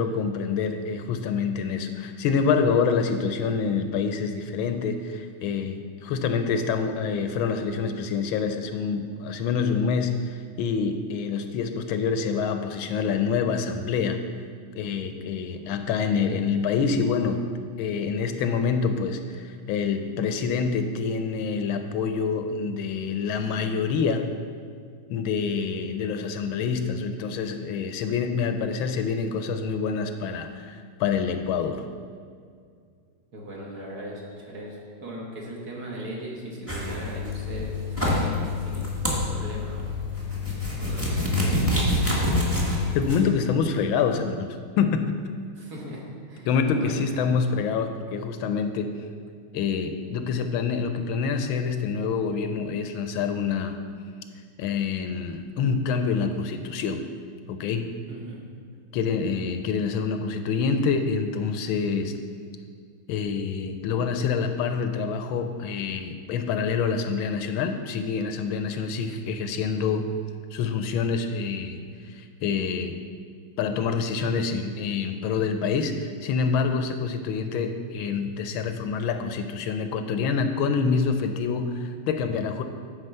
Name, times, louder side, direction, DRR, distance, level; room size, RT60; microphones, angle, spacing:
voice 1, 0.0-14.2 14.8-17.5 17.8-24.3 25.1-31.9 42.9-45.2 46.4-48.9 49.5-53.8 54.6-57.1 57.5-57.9 58.9-62.2 63.1-70.1 70.5-73.0 73.6-82.6, left 5 dB, 80° left, 7 dB, 1.4 m, -26 dB
voice 2, 33.3-39.9 40.8-41.3 45.6-47.3 58.1-58.5, right 1 dB, 50° right, -3 dB, 1.9 m, -38 dB
sound 1, 36.7-43.2, left 2 dB, 5° right, 1.4 m, -26 dB
9.7 x 4.6 x 6.5 m, 2.1 s
omnidirectional pair, 2.3 m